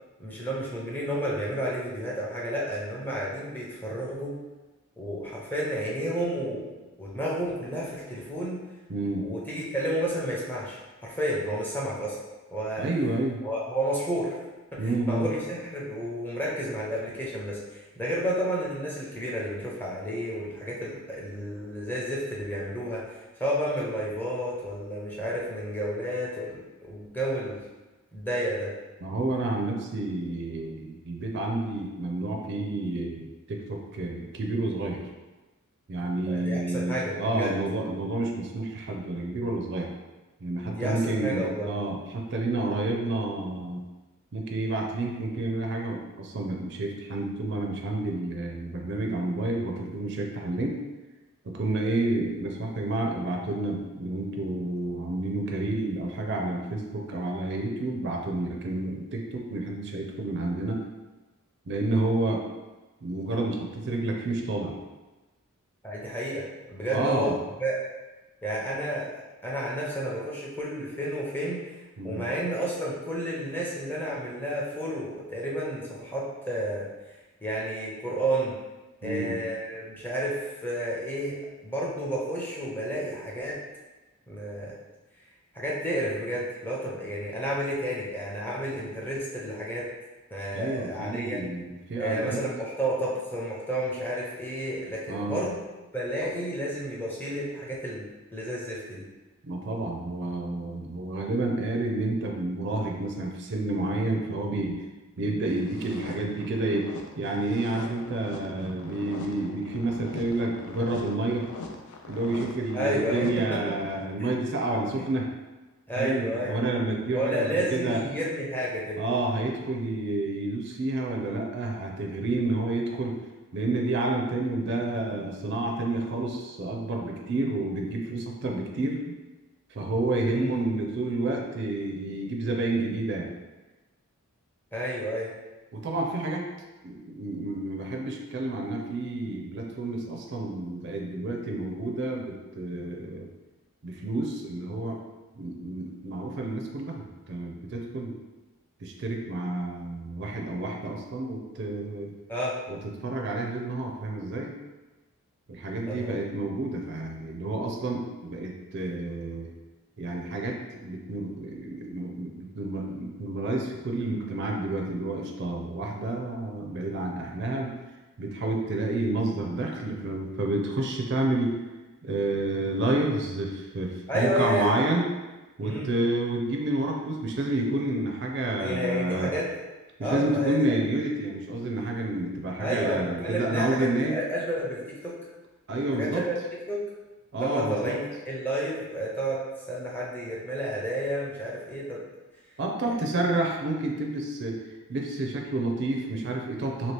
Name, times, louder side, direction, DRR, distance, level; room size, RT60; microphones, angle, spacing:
voice 1, 0.2-4.3 5.0-8.6 9.2-12.2 12.5-12.8 13.4-14.4 14.7-23.1 23.4-26.6 26.9-27.6 28.1-28.7 36.3-37.5 40.6-41.7 65.8-67.3 67.6-67.8 68.4-69.1 69.4-71.6 72.0-76.9 77.4-78.5 79.0-83.6 84.3-84.7 85.5-89.9 90.3-91.4 92.0-95.6 95.9-99.0 112.7-113.9 114.2-114.3 115.0-115.1 115.9-116.6 117.1-119.0 130.2-130.5 134.7-135.3 152.3-152.6 155.9-156.2 174.1-174.7 175.6-175.9 178.6-179.5 180.0-180.6 182.6-185.2 186.0-186.4 186.7-186.8 187.4-192.0, right 1 dB, 10° left, -5 dB, 0.6 m, -31 dB
voice 2, 8.9-9.3 12.8-13.4 14.8-15.3 29.0-35.0 35.9-39.9 40.4-43.8 44.3-50.8 51.4-60.8 61.7-62.4 63.0-64.8 66.9-67.4 72.0-72.2 79.0-79.4 90.5-92.4 95.1-95.4 99.4-104.8 105.2-111.5 112.1-115.3 116.0-118.0 119.0-123.1 123.5-129.2 129.7-133.3 135.7-136.5 136.8-143.3 143.8-145.0 145.3-148.1 148.8-152.1 152.7-154.6 155.5-159.5 160.0-167.8 168.2-171.6 172.0-175.1 175.6-179.3 180.0-184.2 185.7-186.2 187.3-188.0 192.6-194.6 194.9-196.9, right 2 dB, 50° right, 1 dB, 0.4 m, -29 dB
sound 1, 105.5-114.1, left 3 dB, 80° left, 0.4 m, -42 dB
2.8 x 2.7 x 3.3 m, 1.1 s
head